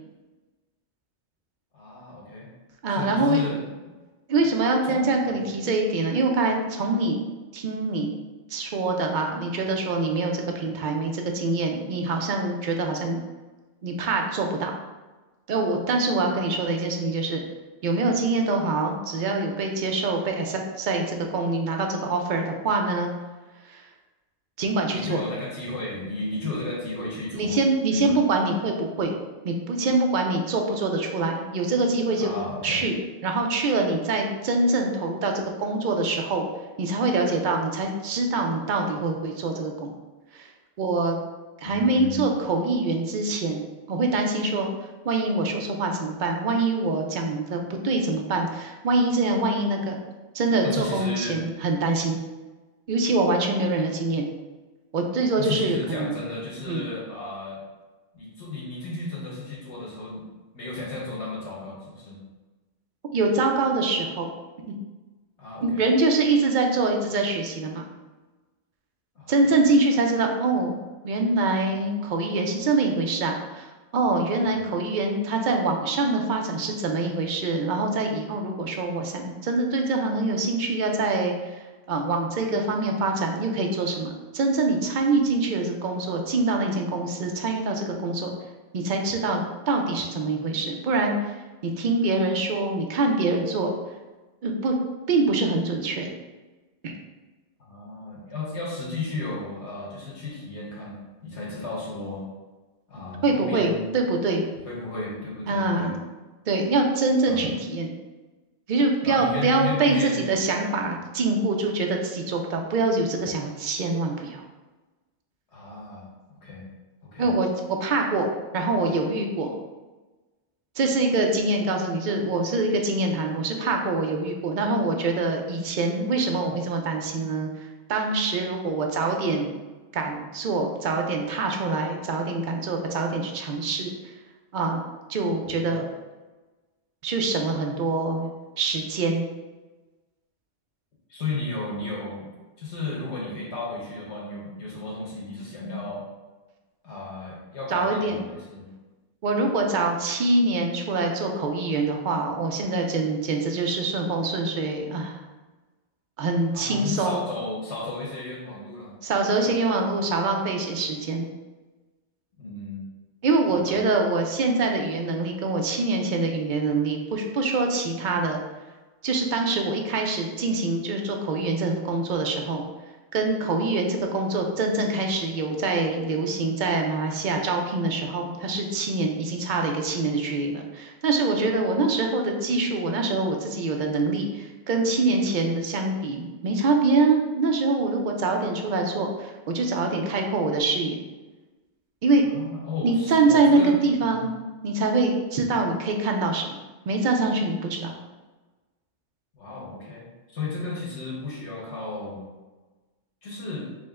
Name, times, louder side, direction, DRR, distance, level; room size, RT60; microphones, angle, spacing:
voice 1, 1.7-2.5 2.9-3.6 4.9-5.0 24.9-27.6 27.9-28.1 32.2-32.9 41.6-42.3 50.6-51.5 55.4-57.6 58.1-60.3 60.5-62.2 65.4-65.8 69.1-69.7 74.4-74.7 97.7-102.3 102.9-103.9 104.5-106.0 107.3-107.5 109.0-110.2 110.8-111.0 115.5-116.1 116.4-116.7 117.0-117.3 135.4-135.7 141.1-142.3 142.6-146.0 146.8-148.7 156.5-159.0 162.4-162.9 163.5-163.8 192.2-194.3 199.3-202.3 203.2-203.7, left 3 dB, 70° left, -4 dB, 1.4 m, -34 dB
voice 2, 2.8-3.4 4.3-7.2 7.5-8.1 8.5-13.2 13.8-14.7 15.5-17.4 17.8-23.1 23.7-23.8 24.6-25.2 27.3-29.1 29.4-32.3 32.6-33.0 33.2-36.5 36.8-39.9 40.3-40.5 40.8-41.2 41.6-43.6 43.9-44.7 45.0-50.0 50.3-52.2 52.9-54.3 54.9-56.1 56.7-56.9 63.1-64.3 64.7-64.8 65.6-67.9 69.3-73.7 73.9-88.3 88.7-91.3 91.6-93.7 94.4-94.7 95.1-96.1 96.8-96.9 103.2-104.4 105.5-106.0 106.5-107.9 108.7-114.4 117.2-118.3 118.5-119.6 120.8-129.5 129.9-133.9 134.5-134.8 135.1-135.9 137.0-138.3 138.6-139.3 147.7-148.2 149.2-155.2 156.2-157.3 159.0-161.3 163.2-168.4 169.0-172.7 173.1-191.0 192.0-192.3 192.8-194.3 194.6-196.6 196.9-198.0, right 3 dB, 55° right, 2 dB, 0.6 m, -24 dB
5.0 x 2.1 x 3.6 m, 1.2 s
omnidirectional pair, 1.2 m